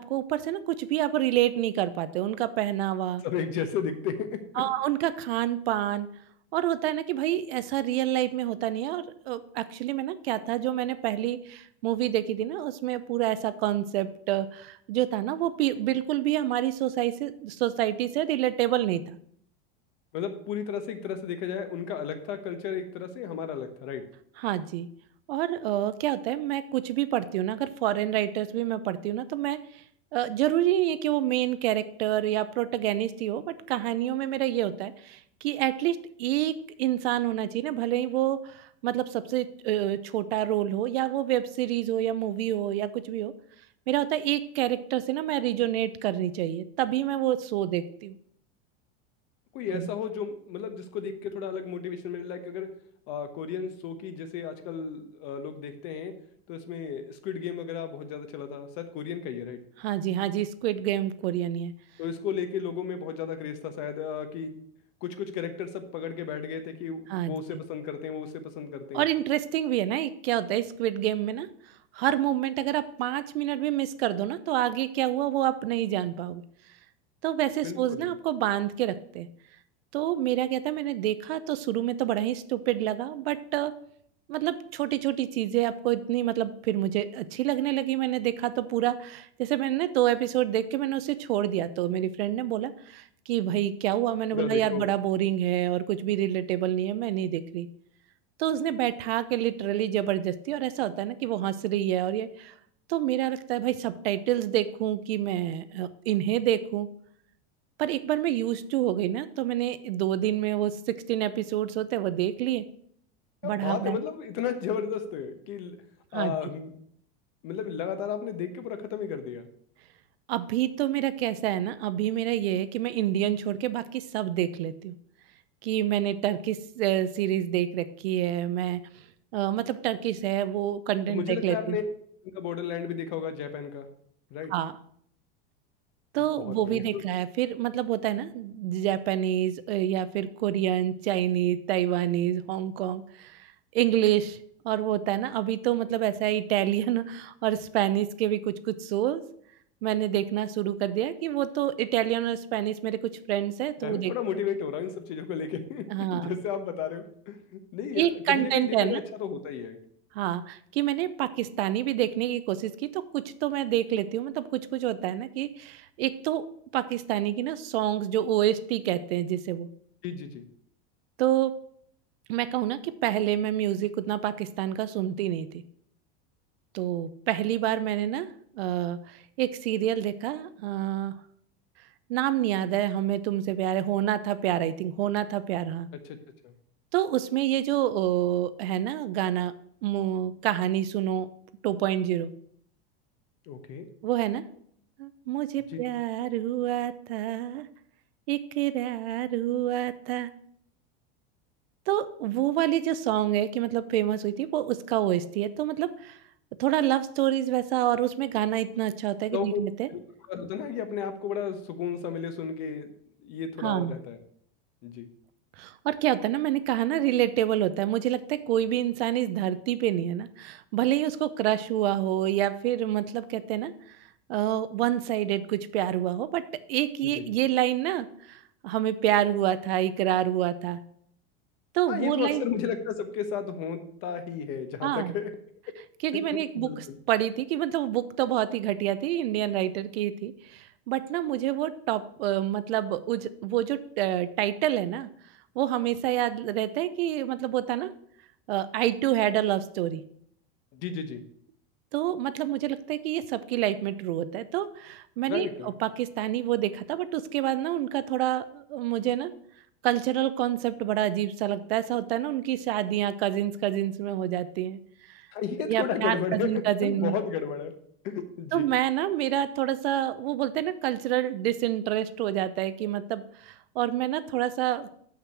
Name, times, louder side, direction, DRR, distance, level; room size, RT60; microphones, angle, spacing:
voice 1, 0.0-3.2 4.6-6.1 6.5-19.2 24.4-24.9 25.3-29.6 30.1-36.5 36.8-43.3 43.9-48.2 49.7-49.9 59.8-61.7 67.1-67.3 68.9-71.5 71.9-76.4 77.2-79.3 79.9-83.7 84.3-97.7 98.4-102.5 102.9-106.9 107.8-110.8 111.1-112.6 113.4-114.0 116.1-116.3 120.3-124.9 125.6-128.8 129.3-131.8 134.5-134.7 136.1-143.5 143.7-144.4 144.6-149.2 149.8-153.0 153.3-154.1 155.9-156.4 157.9-159.0 160.1-166.5 166.7-169.7 171.2-171.5 172.3-175.6 176.7-178.3 178.5-181.1 182.1-185.9 186.9-189.5 189.8-191.3 191.6-192.3 194.0-194.4 195.0-197.7 198.3-200.3 201.9-206.2 206.6-209.9 213.6-214.0 215.6-223.7 224.3-226.4 226.7-230.8 231.7-232.5 234.8-235.2 236.0-245.1 245.6-247.9 248.5-250.0 251.9-259.3 259.8-264.8 265.1-265.2 265.6-267.1 268.5-274.9, right 13 dB, 75° right, 13 dB, 0.7 m, -27 dB
voice 2, 3.2-4.4 20.1-24.0 49.5-52.7 53.1-56.1 56.5-59.6 62.0-64.6 65.0-69.0 77.6-78.1 94.3-94.8 113.4-115.8 116.1-116.8 117.4-119.5 131.1-131.8 132.3-133.9 134.3-134.5 136.4-137.0 153.8-159.8 170.0-170.4 186.0-186.2 186.4-186.5 193.5-193.9 195.7-195.8 209.3-209.6 209.9-210.0 210.3-212.9 213.2-214.2 214.8-215.1 227.0-227.3 231.9-235.3 236.5-237.0 250.7-251.2 255.3-255.8 265.3-267.7 268.0-268.6, left 7 dB, 45° left, 9 dB, 1.0 m, -33 dB
6.5 x 5.8 x 5.9 m, 0.65 s
supercardioid pair, 160°, 31 cm